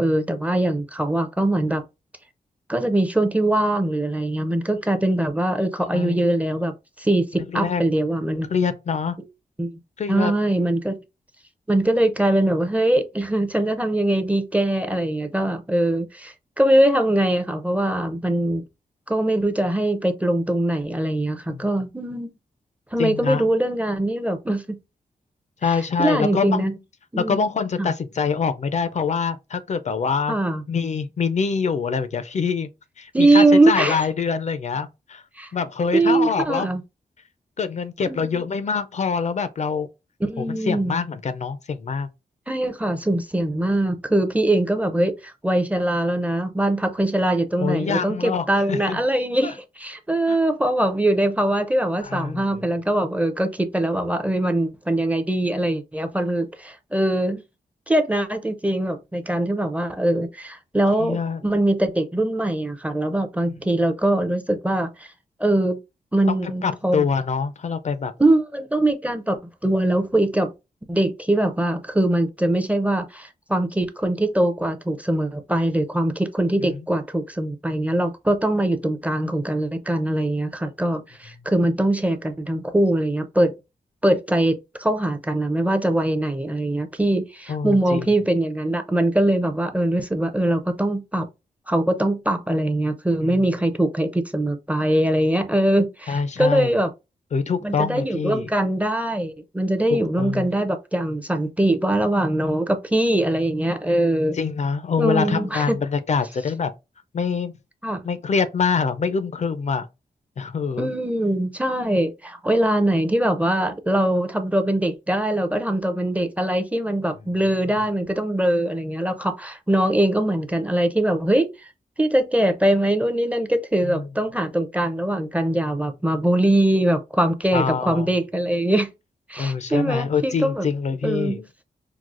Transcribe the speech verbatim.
เออแต่ว่าอย่างเขาอะก็เหมือนแบบก็จะมีช่วงที่ว่างหรืออะไรเงี้ยมันก็กลายเป็นแบบว่าเออเขาใช่อายุเยอะแล้วแบบสี่สิบอัพไปแรกแล้วอะมันๆเครียดเนาะอืมใช่เครียดมันก็มันก็เลยกลายเป็นแบบว่าเฮ้ยฉันจะทำยังไงดีแกอะไรอย่างเงี้ยก็แบบเออก็ไม่รู้จะทำไงอะค่ะเพราะว่ามันก็ไม่รู้จะให้ไปตรงตรงไหนอะไรอย่างเงี้ยค่ะก็อืมทำไมก็ไม่จริงนะรู้เรื่องงานนี่แบบ ใช่ใช่ ยากแล้วก็บางจริงๆนะอืมแล้วก็บางคนจะค่ะตัดสินใจออกไม่ได้เพราะว่าถ้าเกิดแบบว่าค่ะมีมีหนี้อยู่อะไรแบบเนี้ยพี่มีจริง ค่าใช้จ่ายรายเดือนอะไรอย่างเงี้ยแบบเฮ้ยจริงถ้าออกค่ะแล้วเกิดเงินเก็บอืเราเยอะไม่มมากพอแล้วแบบเราอืโหมันเสี่ยงมากเหมือนม กันเนาะเสี่ยงมากใช่ค่ะสุ่มเสี่ยงมากคือพี่เองก็แบบเฮ้ยวัยชราแล้วนะบ้านพักคนชราอยู่ตรงไหนโอ้ยยัเราต้องเก็บงหรอก ตังค์นะอะไรอย่างงี้เออพอแบบอยู่ในภาวะที่แบบว่าเสามห้าไปแล้วออก็แบบเออก็คิดไปแล้วแบบว่าเอ้ยมันมันยังไงดีอะไรอย่างเงี้ยพอเออเครียดนะจริงๆแบบในการที่แบบว่าเออแล้วเครียดมันมีแต่เด็กรุ่นใหม่อะค่ะแล้วแบบบางทีเราก็รู้สึกว่าเออมันต้องไปปรับพอ ตัวเนาะถ้าเราไปแบบอืมมันต้องมีการปรับตัวแล้วคุยกับเด็กที่แบบว่าคือมันจะไม่ใช่ว่าความคิดคนที่โตกว่าถูกเสมอไปหรือความคิดคนที่อืมเด็กกว่าถูกเสมอไปเนี้ยเราก็ต้องมาอยู่ตรงกลางของกันและกันอะไรเงี้ยค่ะก็คือมันต้องแชร์กันทั้งคู่อะไรเงี้ยเปิดเปิดใจเข้าหากันนะไม่ว่าจะวัยไหนอะไรเงี้ยพี่โอ้มุมมองจริงพี่เป็นอย่างนั้นอะมันก็เลยแบบว่าเออรู้สึกว่าเออเราก็ต้องปรับเขาก็ต้องปรับอะไรเงี้ยคืออืมไม่มีใครถูกใครผิดเสมอไปอะไรเงี้ยเออ ใช่ก็ใช่เลยแบบเอ้ยถูกต้มันจะได้องเลยพี่อยู่ร่วมกันได้ มันจะได้อยู่ร่วถูกต้อง มกันได้แบบอย่างสันติว่าระหว่างน้องกับพี่อะไรอย่างเงี้ยเออจริงนะโอ้อืเวลาทำงานบรมรยากาศจะได้แบบไม่ไม่ค่ะเครียดมากหรอกไม่อึมครึมอ่ะเอออืมใช่เวลาไหนที่แบบว่าเราทำตัวเป็นเด็กได้เราก็ทำตัวเป็นเด็กอะไรที่มันแบบเบลอได้มันก็ต้องเบลออะไรเงี้ยแล้วเขาน้องเองก็เหมือนกันอะไรที่แบบเฮ้ยพี่จะแก่ไปไหมนู่นนี่นั่นก็ถืออืแบบต้องมหาตรงกลางระหว่างกันอย่าแบบมาบูลลี่แบบความแก่อ๋อกับความเด็กอะไรอย่างเงี้ย เออ ใช่ไหมใช่ไหมเออพี่ก็แบบจริงจริงเลยเออพี่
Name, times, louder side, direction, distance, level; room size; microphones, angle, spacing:
voice 1, 0.0-1.8 2.7-6.7 7.0-8.5 9.6-9.7 10.1-11.0 11.7-18.6 19.1-22.3 22.9-24.8 26.0-26.7 27.1-27.4 27.8-27.9 30.3-30.6 33.1-34.0 35.4-35.5 35.9-36.8 38.1-38.5 40.2-41.0 42.5-57.4 57.9-65.1 65.4-65.8 66.1-67.0 68.2-70.5 70.9-83.5 84.0-91.3 91.7-96.9 97.6-104.4 105.0-105.8 107.8-108.0 110.8-121.7 122.0-128.9 129.3-130.7 131.0-131.4, right 1 dB, 10° right, 0.5 m, -22 dB
voice 2, 5.9-6.2 7.4-7.8 8.5-9.2 10.0-10.3 21.5-21.6 23.0-23.4 25.6-26.7 27.2-30.4 30.7-32.7 33.0-35.2 35.5-36.7 37.6-39.9 40.4-42.1 47.6-49.0 49.4-49.5 50.3-50.4 52.0-52.6 61.0-61.4 63.5-63.6 66.3-68.1 76.6-76.8 87.5-88.1 93.2-93.4 96.1-96.8 97.3-98.5 99.9-100.5 104.3-106.7 107.1-107.5 108.0-109.9 110.4-110.9 123.8-124.1 127.5-128.1 129.4-131.5, left 5 dB, 50° left, 0.4 m, -25 dB
4.6 x 2.0 x 2.4 m
cardioid pair, 80°, 16 cm